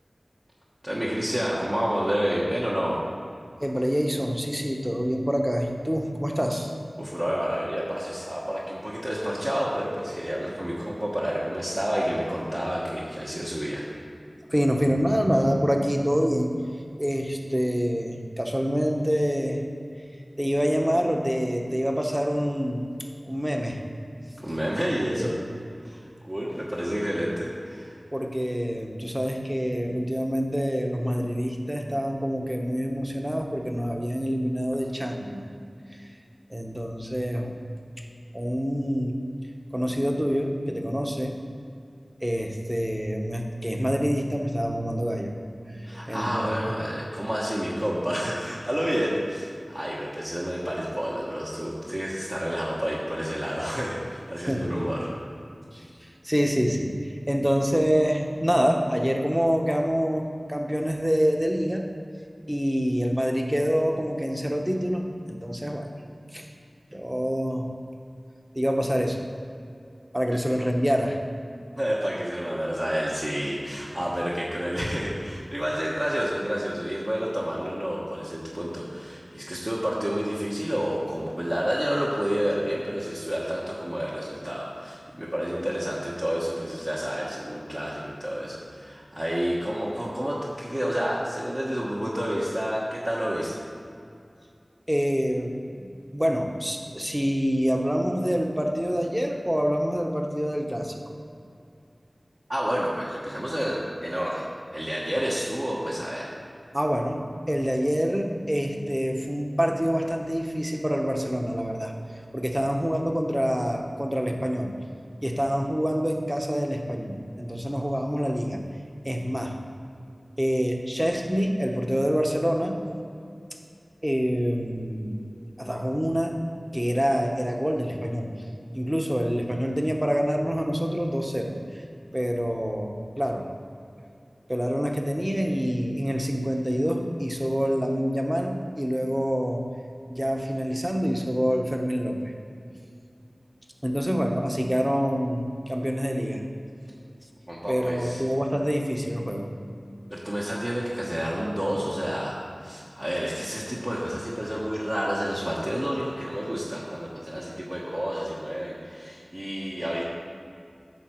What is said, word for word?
También, Cristian, ¿cómo vamos, bebé? ¿Bien o no? Épale, Jason, sí, sí, todo bien por acá. ¿Y tú, cómo estás? Uf, no, de maravilla, parce, estaba por aquí un poquito desparchado, pero pues quería hablar con mi compa para ver cómo estaba y que me contaba que, que ha sido su día. Fino, fino, nada, nada, por aquí todo bien. Este, casualmente te iba a llamar, o te, te iba a pasar un, un meme, Un meme y eso. Cool, me parece excelente. porque tú sabes que últimamente los madridistas estaban como que muy emocionados porque nos habían eliminado de Champions. Entonces, un conocido tuyo que te conoce, este, me- que es madridista, me estaba mamando gallo. Ah, bueno, Entonces, eh, ¿cómo así, mi compa? ¿A lo bien? Ay, me pensé en el paris bolas, bro. Tú tienes que estar relajado para ir por ese lado. Haciendo un humor. sí, sí, sí. Entonces, nada, ayer como quedamos campeones de, de liga y el Madrid quedó como que en cero títulos. Entonces, bueno, yo te iba a pasar eso para que se lo reenviara. Eh, para que se lo mandaras a él, sí. Ah, pero qué cruel. Igual es gracioso, es gracioso. Y es bueno tomarlo, no, por ese punto. Es que estuvo un partido muy difícil o como, pues la verdad yo no lo podía ver bien, pero sí estuve al tanto como del resultado. Me parece interesante todo eso, pues ya sabes, un clásico y todo eso. Ahí, ¿cómo, cómo, cómo te- qué- o sea, según desde su punto de vista, ¿qué tal lo viste? Eh, bueno, s- si hablamos del partido de ayer o hablamos del partido del clásico. Ah, bueno, pues empecemos en, en orden. El de ayer estuvo, pues a ver. Ah, bueno, el de ayer este, fue un partido bastante difícil para el Barcelona, la verdad, porque estaban jugando contra, contra el Español y estaban jugando en casa del Español, entonces no jugábamos la liga. Es más, eh, Szczęsny, el portero del Barcelona, eh, atajó una que era, era gol del Español. Incluso el Español tenía para ganarnos a nosotros dos cero, pero claro, pelaron las que tenía y en el cincuenta y dos hizo gol Lamine Yamal y luego ya finalizando hizo gol Fermín López. Entonces, bueno, así quedaron campeones de liga, Compa, pero pues. estuvo bastante difícil el juego. Pero tú me estás diciendo que cancelaron dos, o sea, a ver, es que ese tipo de cosas siempre son muy raras en los partidos, lo único que no me gusta cuando pasan ese tipo de cosas y mueven. Y a ver,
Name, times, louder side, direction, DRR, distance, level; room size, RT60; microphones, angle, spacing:
voice 1, 0.8-3.0 7.0-13.8 24.4-25.3 25.8-27.9 45.8-55.1 71.7-93.6 102.5-104.5 104.7-106.3 147.5-148.2 150.1-160.0, equal, 40° right, -6 dB, 1.2 m, -29 dB
voice 2, 3.6-6.7 14.4-16.5 17.0-19.6 20.4-22.8 23.2-23.8 25.1-25.4 28.1-35.5 35.9-36.0 36.5-37.5 38.0-38.1 38.3-39.2 39.7-41.3 42.2-45.4 45.7-46.8 54.5-54.6 55.7-61.9 62.5-65.9 66.3-66.5 66.9-67.7 68.5-69.2 70.1-71.2 94.9-95.9 96.1-101.1 106.7-111.9 112.3-114.8 115.2-118.6 119.0-119.6 120.4-122.8 124.0-125.2 125.6-126.4 126.7-128.3 128.7-131.8 132.1-133.5 134.5-139.6 140.1-142.3 143.8-146.4 147.7-149.5, equal, 15° right, 2 dB, 1.0 m, -26 dB
9.0 x 6.4 x 4.5 m, 2.4 s
wide cardioid pair, 45°, 0 cm